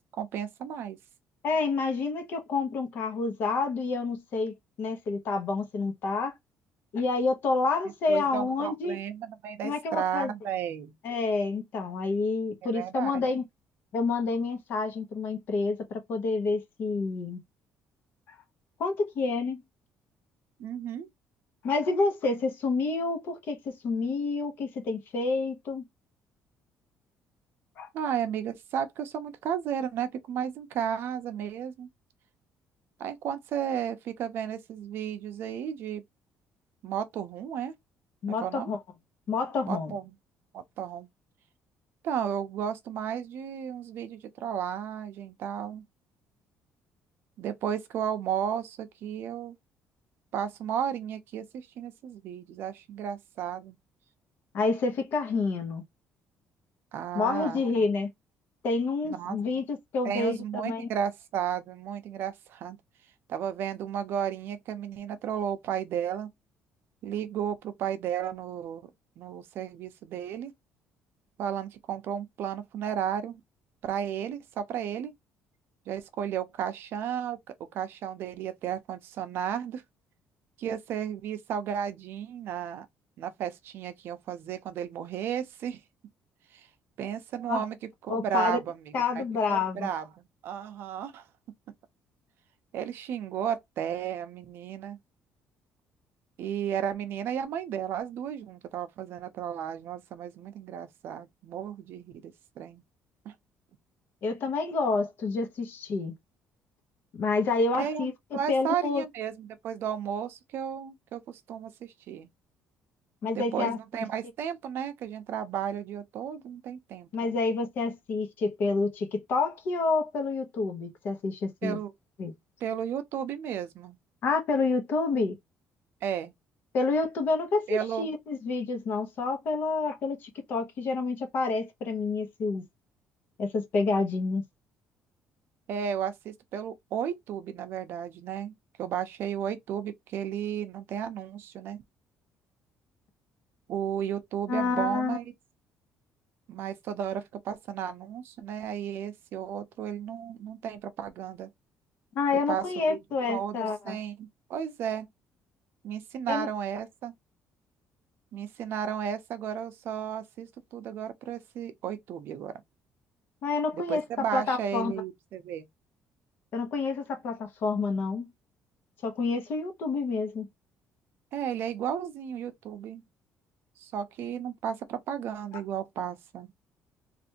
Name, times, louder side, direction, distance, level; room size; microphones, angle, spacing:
voice 1, 0.2-1.0 8.1-10.9 12.6-13.2 20.6-21.1 27.9-31.9 33.0-36.0 36.8-37.7 38.3-38.7 39.7-40.1 40.5-41.1 42.0-45.8 47.4-49.6 50.3-53.7 56.9-57.6 59.0-59.4 60.0-62.8 63.3-66.3 67.0-68.8 69.2-70.5 71.4-73.4 73.8-75.1 75.9-77.4 77.7-79.8 80.6-82.9 83.2-85.8 86.5-86.7 87.0-87.8 88.0-89.2 89.5-90.1 90.4-91.2 92.7-95.0 96.4-102.8 103.2-103.3 107.8-108.1 108.3-112.3 113.3-117.2 121.6-121.9 122.6-124.0 126.0-126.3 127.7-128.1 135.7-141.8 143.7-145.3 146.5-151.5 152.5-153.0 153.3-155.1 155.8-157.1 158.3-162.5 163.7-165.7 171.3-173.0 173.8-176.5, right 9 dB, 60° right, 0.6 m, -33 dB
voice 2, 1.4-6.3 6.9-9.0 9.6-10.3 11.0-13.4 13.9-17.4 18.3-18.4 18.8-19.6 21.6-25.8 27.8-27.9 38.2-38.8 39.3-40.0 54.5-55.8 57.1-58.1 58.6-60.4 60.6-60.9 87.5-87.6 88.1-88.6 88.9-89.9 104.2-106.1 107.1-109.0 113.2-113.8 117.1-121.8 122.2-122.3 124.2-125.4 126.7-132.6 133.4-134.4 144.5-145.2 152.1-154.0 156.3-156.5 163.4-164.0 164.3-164.9 166.5-168.3 169.0-170.5, left 4 dB, 50° left, 0.9 m, -28 dB
3.3 x 2.5 x 2.8 m
cardioid pair, 155°, 4 cm